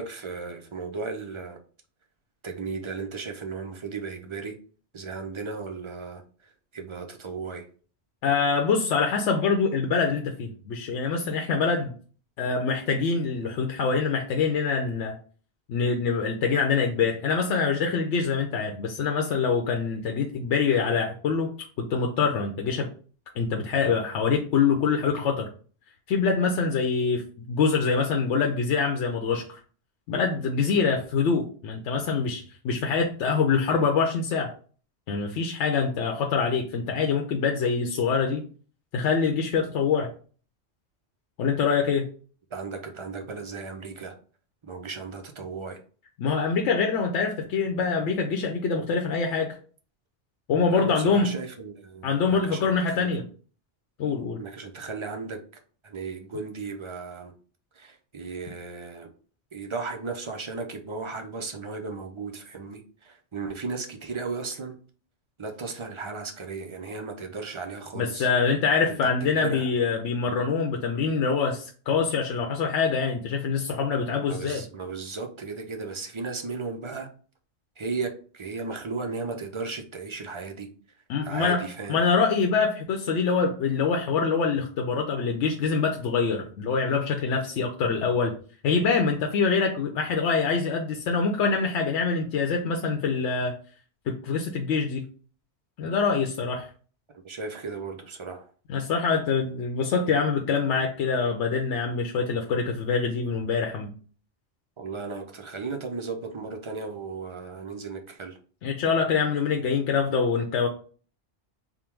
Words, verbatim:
في في موضوع التجنيد، هل انت شايف ان هو المفروض يبقى اجباري زي عندنا ولا يبقى تطوعي؟ آه بص، على حسب برضو البلد اللي انت فيه. مش يعني مثلا احنا بلد آه محتاجين الحدود حوالينا، محتاجين اننا ن- ن- نبقى التجنيد عندنا اجباري. انا مثلا أنا مش داخل الجيش زي ما انت عارف، بس انا مثلا لو كان تجنيد اجباري على كله كنت مضطر. انت جيشك، انت بتحارب حواليك، كله كل اللي حواليك خطر. في بلاد مثلا زي جزر، زي مثلا بقول لك جزيره عامله زي مدغشقر، بلد جزيره في هدوء. ما انت مثلا مش مش في حاله تاهب للحرب اربعة وعشرين ساعه، يعني مفيش حاجه انت خطر عليك. فانت عادي ممكن بلاد زي الصغيره دي تخلي الجيش فيها تطوعي. ولا انت رايك ايه؟ انت عندك انت عندك بلد زي امريكا ما هو جيش عندها تطوعي. ما هو امريكا غيرنا، وانت عارف تفكير بقى امريكا، الجيش الامريكي ده مختلف عن اي حاجه. هما انا برضه بصراحة عندهم شايف ان عندهم برضه انك يفكروا من عشان ناحيه تخلي تانيه. قول قول. انك عشان تخلي عندك يعني جندي يبقى ي- يضحي بنفسه عشانك، يبقى هو حاجة بس ان هو يبقى موجود، فاهمني؟ لان في ناس كتير قوي اصلا لا تصلح للحياة العسكرية، يعني هي ما تقدرش عليها بس خالص. آه، انت عارف انت عندنا بتجبرها. بي... بيمرنوهم بتمرين اللي هو قاسي عشان لو حصل حاجه. يعني انت شايف الناس صحابنا بيتعبوا ما بز... ازاي. ما بالظبط كده كده، بس في ناس منهم بقى هي هي مخلوقة ان هي ما تقدرش تعيش الحياة دي م- عادي، ما ما فاهم؟ انا رايي بقى في القصه دي، اللي هو اللي هو الحوار اللي هو الاختبارات قبل الجيش لازم بقى تتغير، اللي هو يعملوها بشكل نفسي اكتر الاول. هي بقى ما انت في غيرك واحد اه عايز يأدي السنه، وممكن كمان نعمل حاجه، نعمل امتيازات مثلا في ال... في في قصه الجيش دي. ده رايي الصراحه. انا شايف كده برضو بصراحة. أنا الصراحه ات- اتبسطت يا عم بالكلام معاك كده، بدلنا يا عم شويه الافكار اللي كانت في دماغي دي من امبارح يا عم. والله انا اكتر، خلينا طب نظبط مرة تانية وننزل نتكلم. ان شاء الله كده يا عم اليومين الجايين كده افضل ونتكلم.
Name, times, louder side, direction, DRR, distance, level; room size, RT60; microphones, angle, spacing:
voice 1, 0.0-1.6 2.4-4.6 4.9-6.2 6.7-7.6 42.5-44.1 44.6-45.8 50.7-53.2 54.4-55.4 55.8-57.3 57.8-59.1 59.5-64.8 65.4-68.3 68.9-69.0 69.4-69.7 74.3-77.1 77.8-80.7 81.2-82.0 97.2-98.5 104.8-108.4, right 4 dB, 40° right, 4 dB, 0.4 m, -35 dB
voice 2, 8.2-11.9 12.4-15.2 15.7-21.5 21.9-22.9 23.4-25.5 26.1-29.4 30.1-34.5 35.1-38.4 38.9-40.1 41.4-42.1 46.2-49.6 50.5-51.3 52.0-53.2 54.0-54.4 67.9-74.6 81.1-88.3 88.6-93.6 94.1-95.0 95.8-96.7 98.7-103.9 108.6-110.7, left 5 dB, 80° left, 2 dB, 0.9 m, -25 dB
3.6 x 2.2 x 4.4 m, 0.41 s
omnidirectional pair, 1.2 m